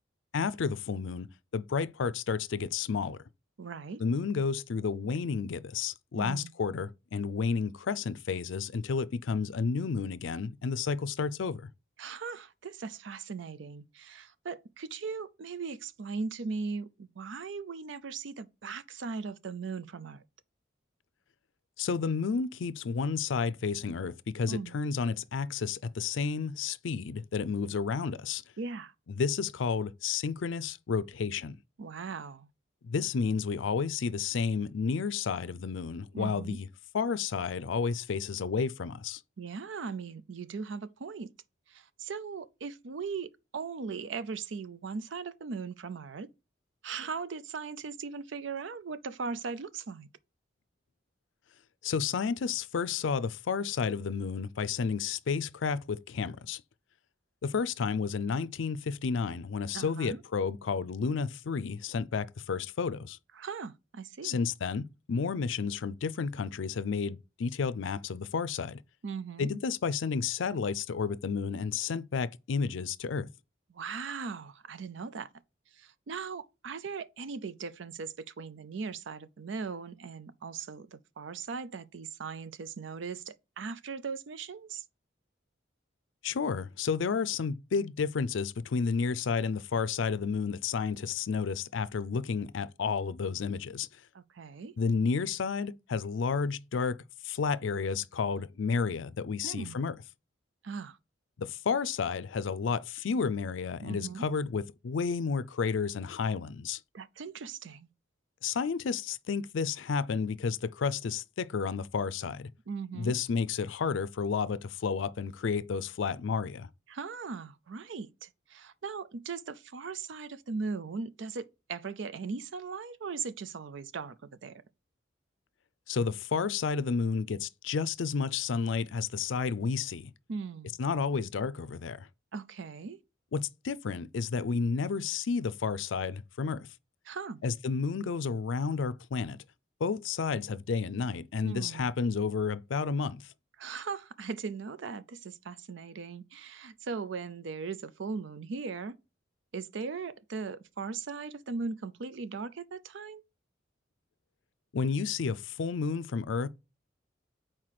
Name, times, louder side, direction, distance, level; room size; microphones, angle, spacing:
voice 1, 0.3-1.3 1.5-3.2 4.0-11.7 21.8-28.4 29.2-31.6 32.8-36.7 36.9-39.2 51.8-56.6 57.4-63.2 64.2-68.8 69.4-73.3 86.2-93.9 94.8-97.0 97.2-99.9 101.4-106.8 108.4-112.5 112.9-116.7 125.9-130.1 130.8-132.1 133.3-136.7 137.4-139.4 139.8-143.3 154.7-156.5, left 5 dB, 75° left, 0.4 m, -31 dB
voice 2, 3.6-4.0 6.2-6.5 12.0-20.2 24.5-24.7 28.6-28.9 31.8-32.5 36.1-36.6 39.4-41.3 41.7-46.3 46.8-50.1 59.7-60.2 63.4-64.4 69.0-69.5 73.7-75.3 75.7-84.8 94.1-94.7 99.4-99.8 100.6-101.0 103.8-104.3 106.9-107.9 112.7-113.2 116.9-124.6 130.3-130.7 132.3-133.0 137.0-137.4 141.4-141.9 143.6-149.0 149.5-153.2, right 5 dB, 75° right, 0.5 m, -39 dB
4.7 x 4.5 x 5.8 m
head